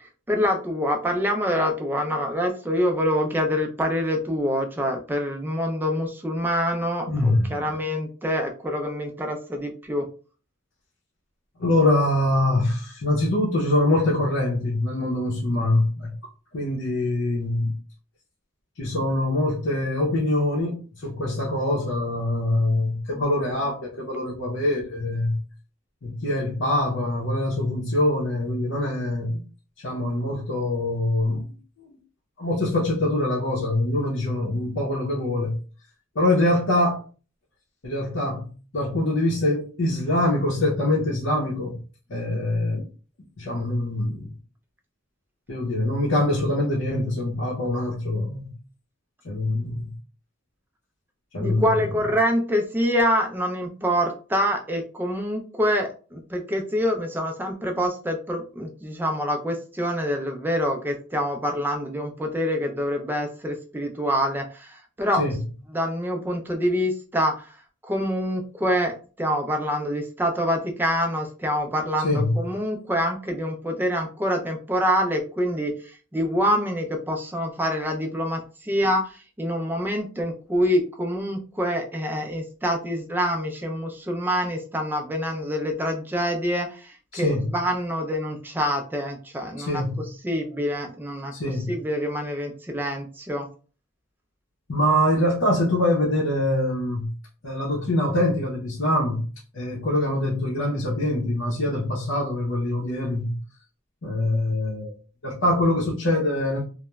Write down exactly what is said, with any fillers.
Per la tua, parliamo della tua. No, adesso io volevo chiedere il parere tuo, cioè per il mondo musulmano, Mm. chiaramente è quello che mi interessa di più. Allora, innanzitutto ci sono molte correnti nel mondo musulmano, ecco, quindi ci sono molte opinioni su questa cosa, che valore abbia, che valore può avere, eh, chi è il Papa, qual è la sua funzione, quindi non è, diciamo, è molto, ha molte sfaccettature la cosa, ognuno dice un, un po' quello che vuole, però in realtà, in realtà dal punto di vista islamico, strettamente islamico, eh, diciamo, non, devo dire, non mi cambia assolutamente niente se è un papa o un altro. Cioè, non- cioè, Di quale non- corrente sia non importa e comunque perché se io mi sono sempre posta il pro- diciamo la questione del vero che stiamo parlando di un potere che dovrebbe essere spirituale, però s- sì, dal mio punto di vista comunque stiamo parlando di Stato Vaticano, stiamo parlando sì, comunque anche di un potere ancora temporale e quindi di uomini che possono fare la diplomazia in un momento in cui comunque eh, in stati islamici e musulmani stanno avvenendo delle tragedie che sì, vanno denunciate, cioè non è sì, possibile, non è sì. possibile rimanere in silenzio. Ma in realtà se tu vai a vedere ehm, eh, la dottrina autentica dell'Islam, è quello che hanno detto i grandi sapienti, ma sia del passato che quelli odierni, eh, in realtà quello che succede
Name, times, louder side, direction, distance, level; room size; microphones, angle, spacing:
voice 1, 0.0-10.1 51.4-65.2 65.7-67.6 67.8-93.5, equal, 10° right, 0.4 m, -26 dB
voice 2, 7.1-7.7 11.6-16.1 16.5-17.7 18.8-25.4 26.0-29.4 29.8-31.9 32.4-35.6 36.1-37.0 37.8-41.8 42.1-42.9 43.4-44.3 45.5-48.5 49.2-49.9 51.3-51.7 65.2-65.4 72.0-72.3 87.1-87.6 89.6-90.1 91.3-91.8 94.7-97.1 97.4-99.3 99.5-103.4 104.0-104.9 105.2-106.6, left 1 dB, 75° left, 0.7 m, -24 dB
2.9 x 2.1 x 2.2 m
head